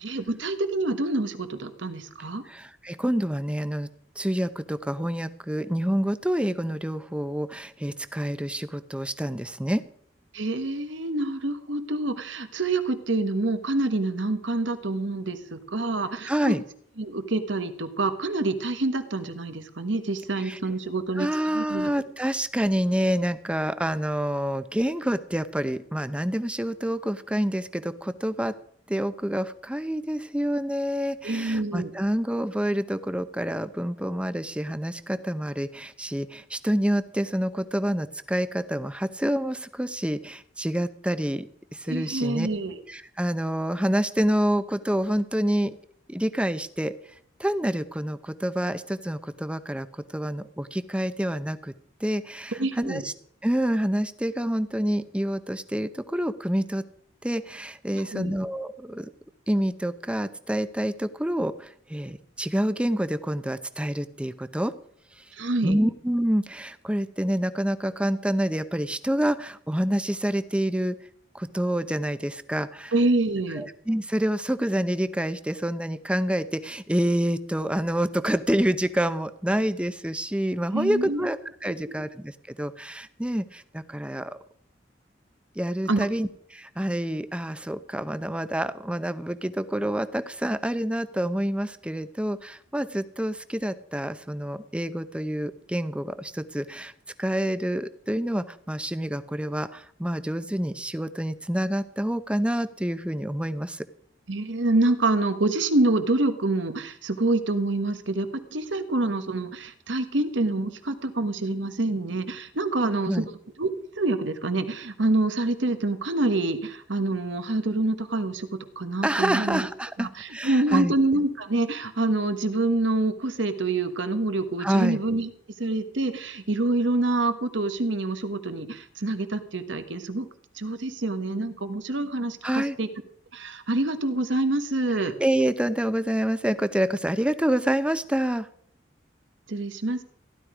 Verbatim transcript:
ええ、具体的にはどんなお仕事だったんですか？え、今度はね、あの、通訳とか翻訳、日本語と英語の両方を、え、使える仕事をしたんですね。へえ、なるほど。通訳っていうのもかなりな難関だと思うんですが、ま、はい。試験受けたりとか、かなり大変だったんじゃないですかね、実際にその仕事に就かれるまああ、で。確かにね、なんかあの、言語ってやっぱり、まあ、何でも仕事奥深いんですけど、言葉って奥が深いですよね。うま、ん。単語を覚えるところから文法もあるし、話し方もあるし、人によってその言葉の使い方も発音も少し違ったりすえるしね。え。あの、話し手のことをほんとに理解して、単なるこの言葉一つの言葉から言葉の置き換えではなくって、ええ。話しうん、話し手がほんとに言おうとしているところを汲み取って、ええ、その、意味とか伝えたいところを、ええ、違う言語で今度は伝えるっていうこと。うーはい。ん、これってね、なかなか簡単ないで、やっぱり人がお話しされていることじゃないですか。ええ。ね、それを即座に理解してそんなに考えて、えっと、あの、とかっていう時間もないですし、ま、翻訳の場合は考える時間あるんですけど、ね、だからやるあのたびに、はい、ああ、そうか、まだまだ学ぶべきところはたくさんあるなとは思いますけれど、ま、ずっと好きだったその英語という言語が一つ使えるというのは、ま、趣味がこれは、まあ、上手に仕事に繋がった方かなという風に思います。ええ、なんかあの、ご自身の努力もすごいと思いますけど、やっぱ小さい頃のその体験っていうのは大きかったかもしれませんね。なんかあの、はい。その、同時通訳ですかね、あの、されてるってもかなりあの、ハードルの高いお仕事かなと思うんですが、うん、ほはい。んとになんかね、あの、自分の個性というか、能力を十はい。二分に発揮されて、いろいろなことを趣味にお仕事に繋げたっていう体験すごく貴重ですよね。なんか面白い話聞かはい。せていたありがとうございます。いえいえ、とんでもございません。こちらこそありがとうございました。失礼します。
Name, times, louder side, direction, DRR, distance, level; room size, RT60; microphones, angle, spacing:
voice 1, 0.0-2.4 10.3-16.5 17.0-21.9 31.2-31.9 41.9-42.8 52.6-53.0 57.9-58.4 65.4-65.8 72.9-73.7 80.7-81.3 81.6-82.0 85.9-86.1 104.3-113.7 113.9-119.6 120.0-125.3 125.6-130.3 130.5-132.9 133.3-135.1 139.5-140.0, right 2 dB, 85° right, 9 dB, 1.3 m, -26 dB
voice 2, 2.5-3.9 4.2-9.8 16.2-16.6 20.4-20.6 21.2-28.5 28.9-42.5 42.9-45.8 46.1-46.9 47.4-51.7 52.0-53.1 53.4-56.8 57.2-59.1 59.5-64.7 65.2-65.3 65.6-71.0 71.3-72.9 73.6-81.4 81.6-84.4 85.6-96.9 97.2-103.8 113.1-113.3 119.0-120.9 124.6-125.0 132.4-132.8 135.2-138.5, equal, 5° right, 12 dB, 0.7 m, -27 dB
15.5 x 11.5 x 5.0 m, 0.63 s
head